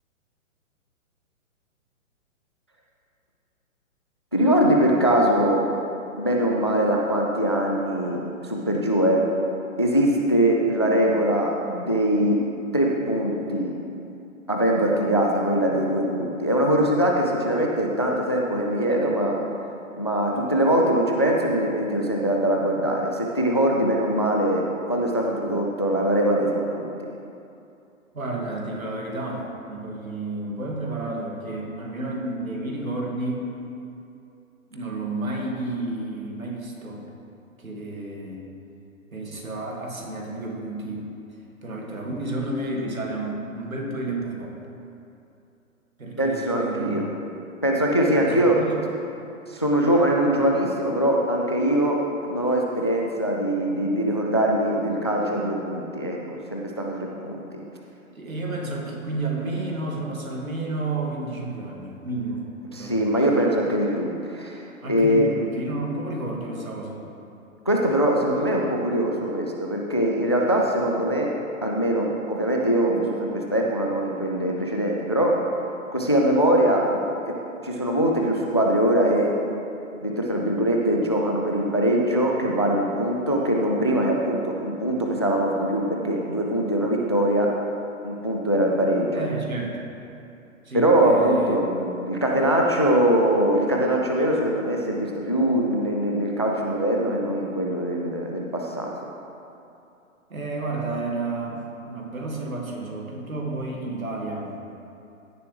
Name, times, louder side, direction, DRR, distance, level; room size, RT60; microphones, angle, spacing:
voice 1, 4.3-5.6 6.2-9.3 9.8-12.4 12.7-13.7 14.5-19.4 20.0-26.9 46.2-47.0 47.6-48.6 49.5-52.0 52.2-57.6 62.7-64.6 64.9-65.3 67.7-71.3 71.6-75.3 75.9-77.0 77.6-79.3 80.0-87.5 88.0-89.2 90.7-99.0, right 1 dB, 20° left, 0 dB, 0.3 m, -22 dB
voice 2, 28.1-33.5 34.7-37.0 37.6-38.4 39.1-41.1 41.6-44.5 46.0-47.0 48.2-48.9 58.2-62.4 62.8-63.1 64.8-67.0 89.1-89.8 90.6-91.6 100.3-104.5, right 2 dB, 75° right, 0 dB, 2.1 m, -31 dB
15.5 x 6.9 x 3.3 m, 2.7 s
figure-of-eight pair, 125°, 42 cm